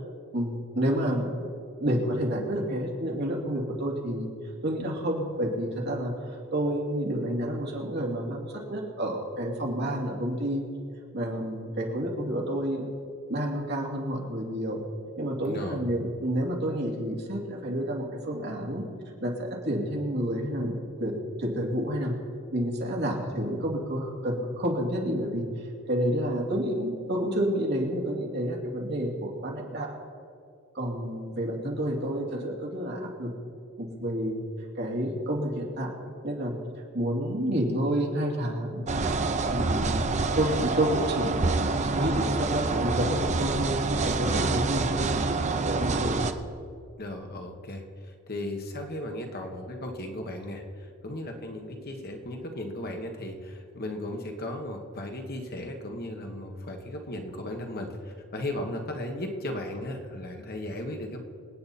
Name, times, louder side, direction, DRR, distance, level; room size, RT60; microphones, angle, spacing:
voice 1, 0.3-1.3 1.8-4.3 4.6-10.6 11.1-12.9 13.3-14.8 15.2-18.9 19.2-22.1 22.5-25.4 25.9-29.9 30.7-33.3 33.8-34.4 34.8-35.9 36.2-36.6 36.9-38.8 39.5-40.1 40.4-46.3, equal, 50° right, -2 dB, 2.7 m, -29 dB
voice 2, 15.5-15.9 39.6-39.8 47.0-61.2, left 1 dB, 45° left, 3 dB, 1.4 m, -36 dB
sound 1, 38.9-46.3, right 3 dB, 30° right, 0.7 m, -27 dB
26.0 x 8.9 x 4.3 m, 2.4 s
head